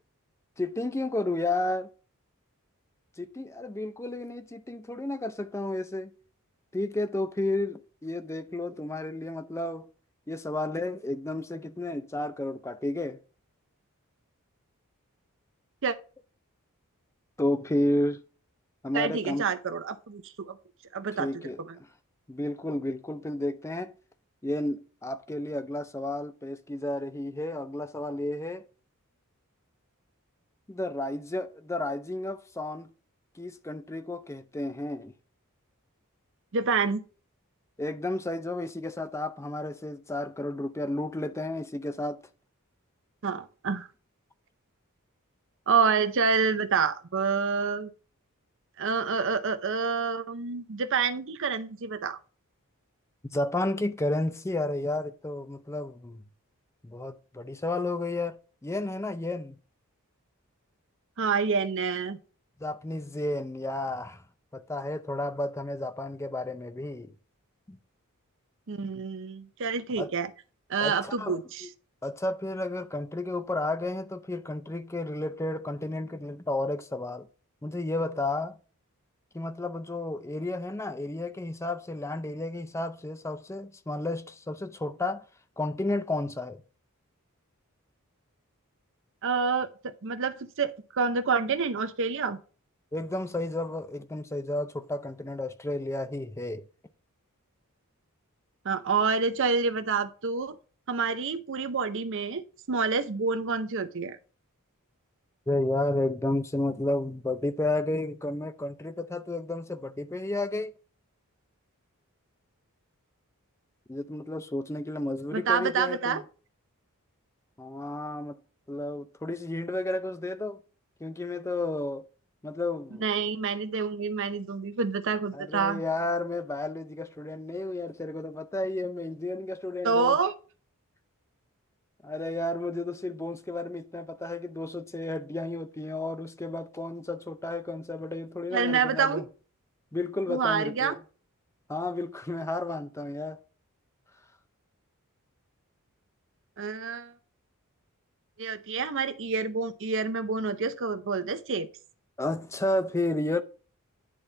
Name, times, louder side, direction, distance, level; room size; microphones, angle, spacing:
voice 1, 0.6-1.9 3.2-6.1 6.7-9.9 10.3-13.2 17.4-18.2 18.8-19.4 21.2-21.6 22.3-23.9 24.4-28.6 30.7-32.9 33.3-35.1 37.8-42.3 53.2-56.2 56.8-59.6 62.6-64.2 64.5-67.1 67.7-67.8 70.0-70.1 70.8-71.7 72.0-77.3 77.6-78.6 79.3-85.2 85.6-86.6 92.9-96.7 105.5-110.7 113.9-116.2 117.6-118.4 118.7-120.6 121.0-122.1 122.4-123.1 125.3-130.2 132.0-139.3 139.9-141.0 141.7-143.4 152.2-153.4, left 2 dB, 10° left, 0.5 m, -32 dB
voice 2, 18.9-20.6 20.9-21.3 21.7-21.8 36.5-37.0 43.2-43.9 45.7-47.9 48.8-52.2 61.2-62.2 68.7-70.3 70.7-71.6 89.2-89.7 90.0-92.4 98.6-100.6 100.9-104.2 115.3-116.2 123.0-125.8 129.8-130.3 138.5-139.2 140.3-140.9 146.6-147.1 148.4-151.7, right 5 dB, 60° right, 0.7 m, -28 dB
10.0 x 4.2 x 3.3 m
head